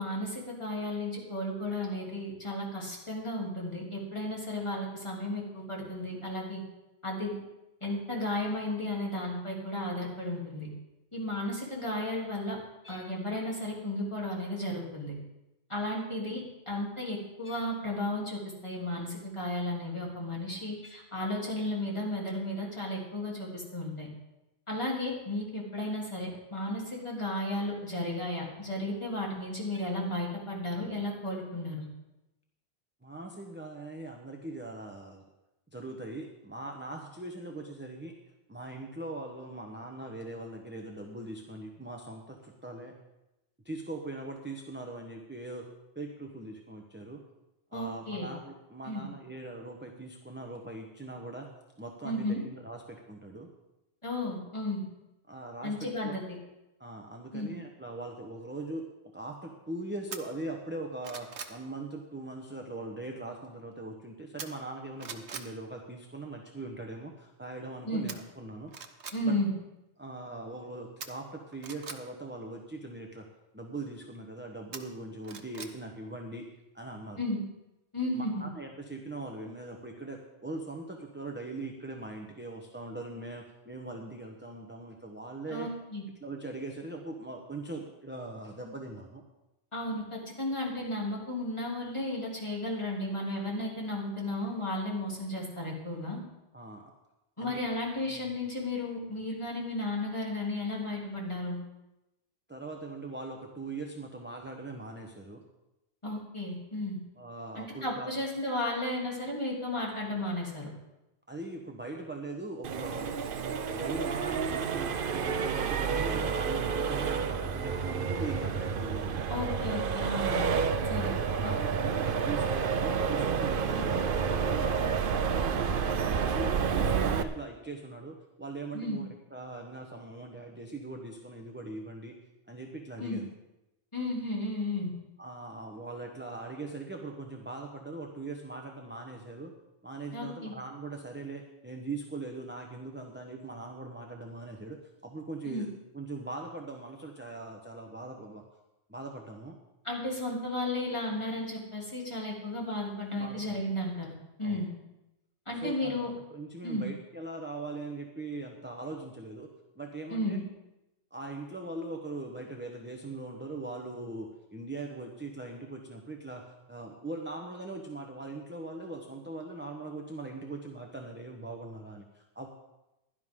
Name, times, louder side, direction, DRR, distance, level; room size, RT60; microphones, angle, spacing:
voice 1, 0.0-6.6 7.0-7.4 7.8-10.7 11.1-12.6 12.8-15.1 15.7-16.4 16.7-24.1 24.7-31.8 47.7-48.3 48.9-49.0 52.0-52.4 54.0-54.8 55.6-56.2 57.3-57.5 67.8-68.0 69.1-69.5 77.2-77.4 77.9-78.5 85.5-86.0 89.7-96.2 97.4-101.6 106.0-107.0 107.5-110.7 119.3-120.6 120.9-121.1 121.4-121.5 123.7-123.8 128.7-129.0 133.0-133.2 133.9-134.9 140.1-140.5 145.4-145.6 149.8-154.1 154.4-154.7 155.5-156.1 156.6-156.9 160.1-160.4, left 1 dB, 25° left, -3 dB, 3.2 m, -34 dB
voice 2, 33.0-35.2 35.7-38.1 38.5-42.9 43.6-45.7 45.9-47.2 47.7-51.5 51.8-53.5 55.3-56.1 56.8-58.8 59.1-68.7 69.2-69.4 70.0-73.3 73.5-76.4 76.7-77.2 78.1-85.7 86.2-89.2 96.5-96.9 97.4-97.6 98.1-98.2 102.5-105.4 107.2-108.1 111.3-113.1 113.6-119.2 120.8-132.1 132.5-133.2 135.2-139.5 139.8-145.7 145.9-148.4 148.9-149.6 153.2-153.4 154.4-154.6 155.6-155.9 156.3-159.5 159.8-160.4 161.1-172.5, right 2 dB, 10° right, 1 dB, 1.0 m, -41 dB
sound 1, 60.1-60.2 60.7-61.6 64.4-64.7 65.0-65.5 68.1-68.2 68.7-69.2 71.0-72.0 74.7-75.7 76.1-76.2, right 5 dB, 85° right, 1.3 m, -41 dB
Accelerating revving vroom, 112.6-127.2, right 6 dB, 60° right, 0.8 m, -30 dB
16.0 x 11.5 x 3.8 m, 0.95 s
omnidirectional pair, 1.1 m